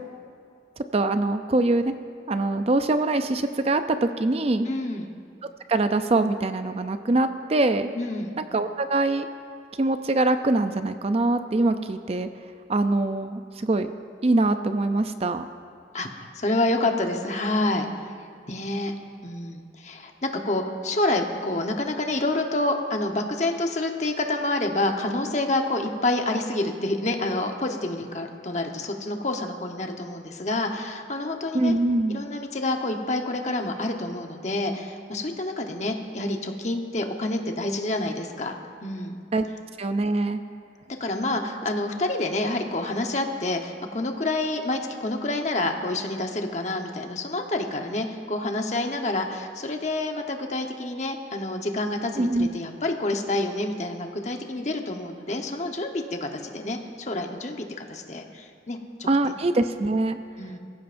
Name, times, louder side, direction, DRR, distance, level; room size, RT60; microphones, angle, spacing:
voice 1, 0.9-1.9 2.3-4.7 5.7-7.9 8.4-9.3 9.8-12.3 12.7-13.9 14.2-15.4 31.5-32.2 39.3-39.5 39.8-40.4 52.2-52.5 59.1-60.2, right 2 dB, 35° right, 9 dB, 0.4 m, -23 dB
voice 2, 4.7-5.1 7.9-8.3 15.9-17.9 18.5-18.9 19.2-31.7 32.1-38.6 38.8-39.2 41.0-59.1 60.4-60.6, left 2 dB, 40° left, 3 dB, 1.1 m, -28 dB
23.0 x 15.0 x 2.6 m, 2.4 s
head